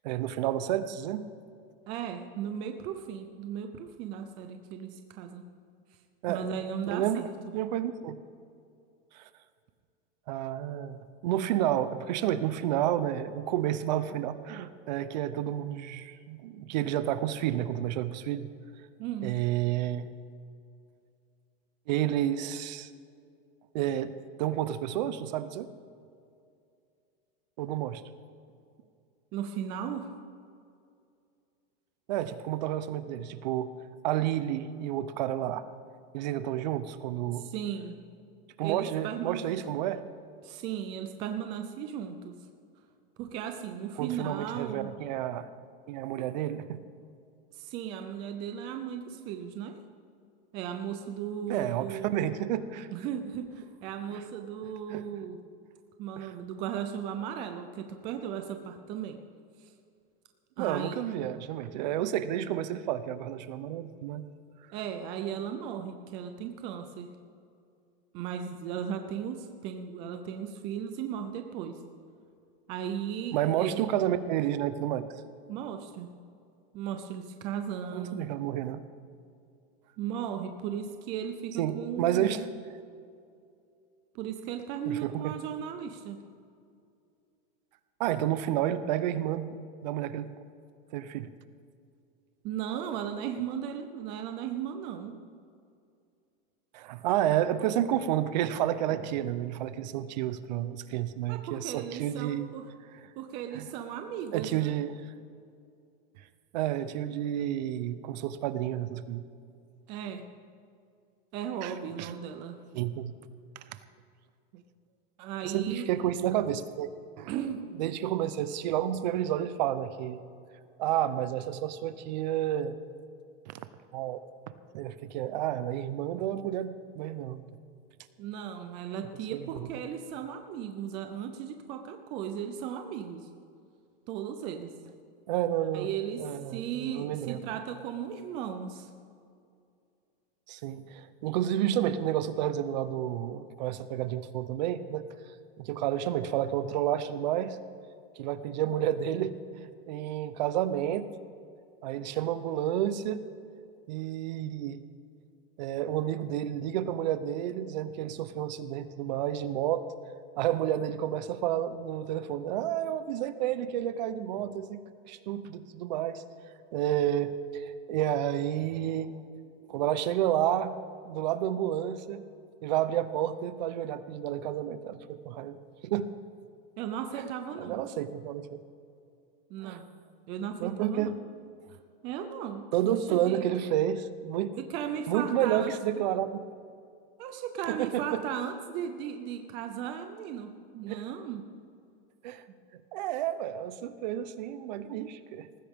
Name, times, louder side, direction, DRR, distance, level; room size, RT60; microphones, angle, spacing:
voice 1, 0.0-1.3 6.2-6.6 6.9-7.3 7.5-8.2 9.1-9.2 10.3-18.5 19.2-20.1 21.9-22.9 23.7-24.1 24.4-25.7 27.6-28.0 32.1-33.7 34.0-35.7 36.1-37.5 38.6-40.0 44.0-45.5 45.9-46.8 51.5-52.9 54.1-54.2 54.9-55.1 56.2-56.3 60.6-64.2 73.3-75.1 77.9-78.8 81.6-82.4 84.9-85.4 88.0-90.3 90.9-91.3 96.7-102.5 103.5-103.7 104.3-105.0 106.5-109.2 111.6-111.7 112.0-112.1 112.7-113.1 113.7-113.8 115.4-116.9 117.2-117.3 117.8-120.2 120.8-122.8 123.5-123.6 123.9-124.2 124.7-127.4 129.3-129.7 135.3-135.9 136.2-137.5 140.5-145.1 145.6-147.6 148.2-151.1 151.8-153.2 153.9-154.8 155.6-159.8 160.4-166.2 166.7-169.2 169.6-170.7 171.0-172.2 172.6-176.1 177.1-177.3 177.6-178.6 179.6-179.8 180.6-181.2 182.7-184.6 185.1-186.4 187.7-188.2 190.8-191.1 192.2-192.4 192.9-195.5, right 11 dB, 45° right, 13 dB, 0.7 m, -30 dB
voice 2, 1.9-5.4 6.3-7.3 19.0-19.3 29.3-30.1 37.4-38.0 38.6-39.4 40.4-42.3 43.2-44.9 47.5-49.8 50.5-52.4 52.9-55.4 56.0-59.2 59.6-59.7 60.6-60.9 64.7-67.1 68.1-71.7 72.7-73.8 75.5-76.1 76.7-78.2 80.0-82.5 84.1-86.2 92.4-95.2 101.3-102.7 103.2-104.7 109.9-110.2 111.3-112.6 114.5-114.6 115.2-115.9 117.3-117.6 128.2-133.2 134.1-134.7 135.7-136.2 136.5-138.9 176.8-177.8 179.5-179.8 180.3-181.1 182.0-183.4 184.7-186.0 187.2-191.4 192.5-192.6, right 9 dB, 15° right, 6 dB, 0.4 m, -36 dB
19.0 x 15.0 x 3.6 m, 2.4 s
supercardioid pair, 175°, 30 cm